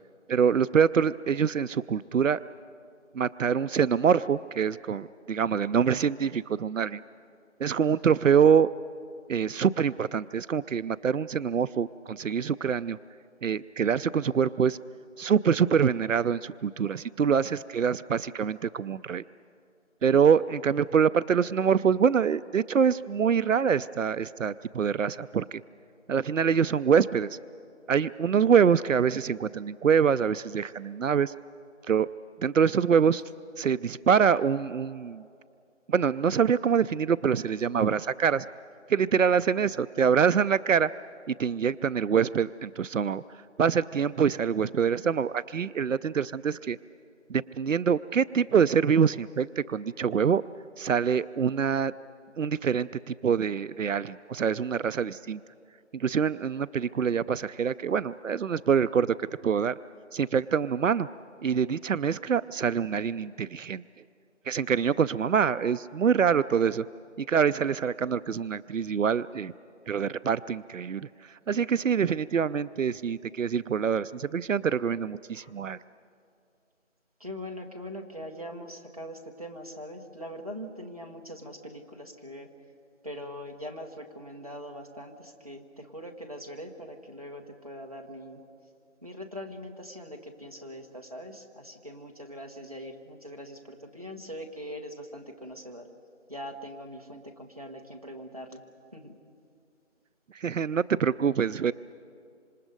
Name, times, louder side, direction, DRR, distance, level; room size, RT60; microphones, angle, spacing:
voice 1, 0.3-2.4 3.1-7.0 7.6-8.7 9.3-13.0 13.4-14.8 15.2-19.2 20.0-25.6 26.1-27.4 27.9-31.3 31.9-32.1 32.4-33.2 33.6-35.2 35.9-38.4 38.9-40.9 41.3-43.2 43.6-46.8 47.3-50.4 50.8-51.9 52.4-55.4 55.9-59.8 60.1-61.1 61.4-63.8 64.5-66.8 67.2-69.5 69.9-75.8 100.3-101.7, right 7 dB, 85° right, 16 dB, 0.5 m, -25 dB
voice 2, 77.2-82.5 83.0-88.4 89.0-95.9 96.3-98.6 98.9-99.1, equal, 30° right, 2 dB, 1.3 m, -42 dB
26.5 x 26.5 x 5.2 m, 2.4 s
figure-of-eight pair, 180°, 37 cm